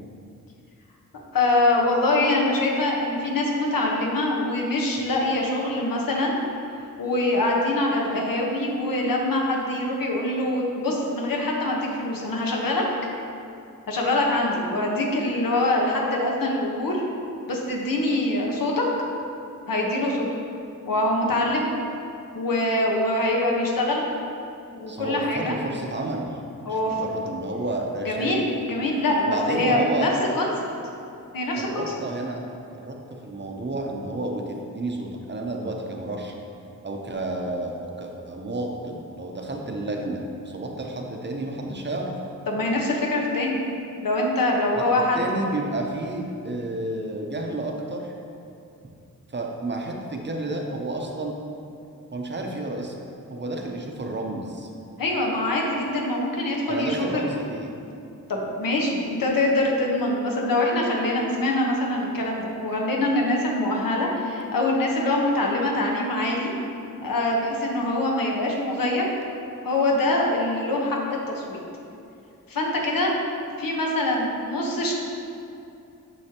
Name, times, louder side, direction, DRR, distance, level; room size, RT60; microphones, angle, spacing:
voice 1, 1.3-6.4 7.0-12.8 13.9-17.0 17.5-18.8 19.7-20.3 20.8-21.7 22.3-24.0 24.7-25.5 26.6-27.0 28.0-30.1 30.3-30.5 31.3-31.9 42.5-43.6 44.0-45.2 55.0-57.3 58.3-66.5 67.0-69.2 69.6-71.6 72.5-73.1 73.6-74.9, left 1 dB, 80° left, -2 dB, 1.2 m, -24 dB
voice 2, 24.9-28.4 29.2-30.1 31.6-32.4 32.7-36.3 36.8-42.2 44.7-44.9 45.1-48.1 49.3-51.3 52.1-52.9 53.3-54.7 56.7-57.7, right 2 dB, 35° right, 1 dB, 0.7 m, -31 dB
9.7 x 6.3 x 2.9 m, 2.6 s
wide cardioid pair, 170°, 33 cm